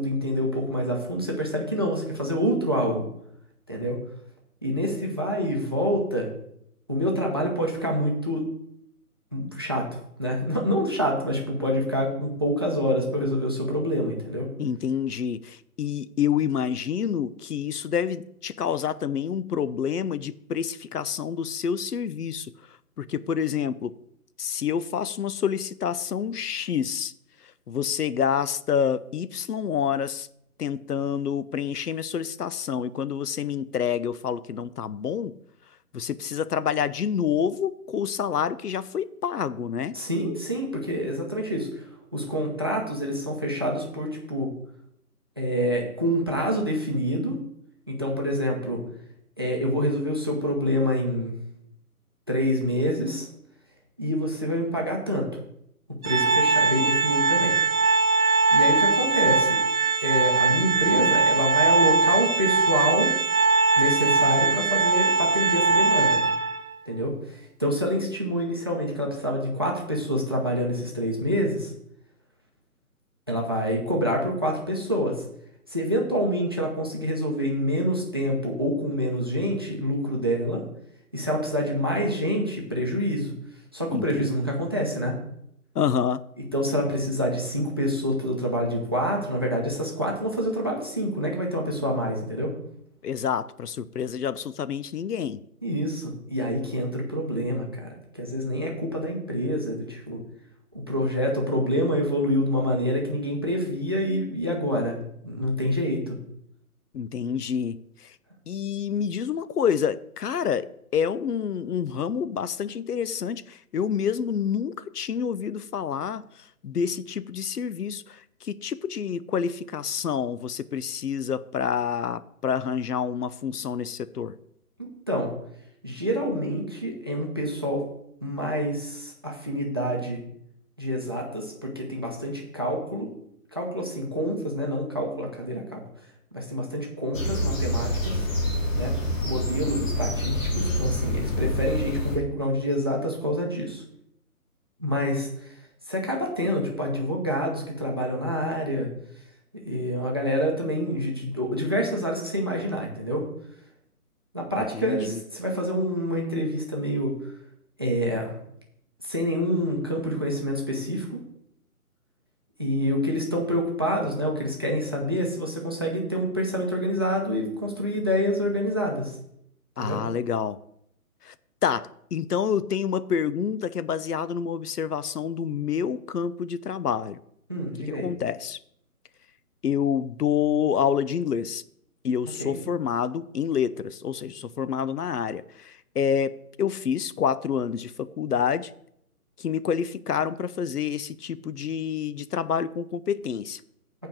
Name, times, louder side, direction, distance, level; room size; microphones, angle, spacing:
voice 1, 0.0-3.0 3.7-4.0 4.6-6.3 6.9-8.4 9.3-9.9 10.2-14.5 39.9-41.9 42.1-44.5 45.4-47.4 47.9-48.8 49.4-51.3 52.3-53.3 54.0-55.3 56.0-57.5 58.5-59.6 60.0-63.1 63.8-66.2 66.9-71.7 73.3-75.2 75.7-80.6 81.1-83.3 83.7-85.2 86.5-92.5 95.6-100.2 100.7-105.0 105.2-106.2 124.8-125.3 125.8-127.8 128.2-130.2 130.8-133.1 133.5-135.8 136.3-138.3 138.7-138.9 139.2-143.8 144.8-145.5 145.9-148.9 149.6-153.2 154.3-157.1 157.8-158.3 159.0-161.2 162.6-169.1 169.8-170.0 177.5-178.1 182.4-182.6, equal, 15° right, 0.6 m, -27 dB
voice 2, 14.6-22.5 23.0-23.9 24.4-27.1 27.7-30.3 30.6-35.3 35.9-40.0 83.9-84.3 85.7-86.2 93.0-95.4 106.9-108.2 108.5-124.3 154.6-155.2 169.8-170.6 171.2-171.3 171.6-177.2 177.9-178.6 179.6-181.6 182.0-188.7 189.4-193.6, left 8 dB, 90° left, 0.6 m, -28 dB
Organ, 56.0-66.7, right 4 dB, 70° right, 0.8 m, -21 dB
sound 1, 137.1-142.2, left 1 dB, 55° left, 2.5 m, -27 dB
8.3 x 4.5 x 6.4 m
figure-of-eight pair, 160°, 45 cm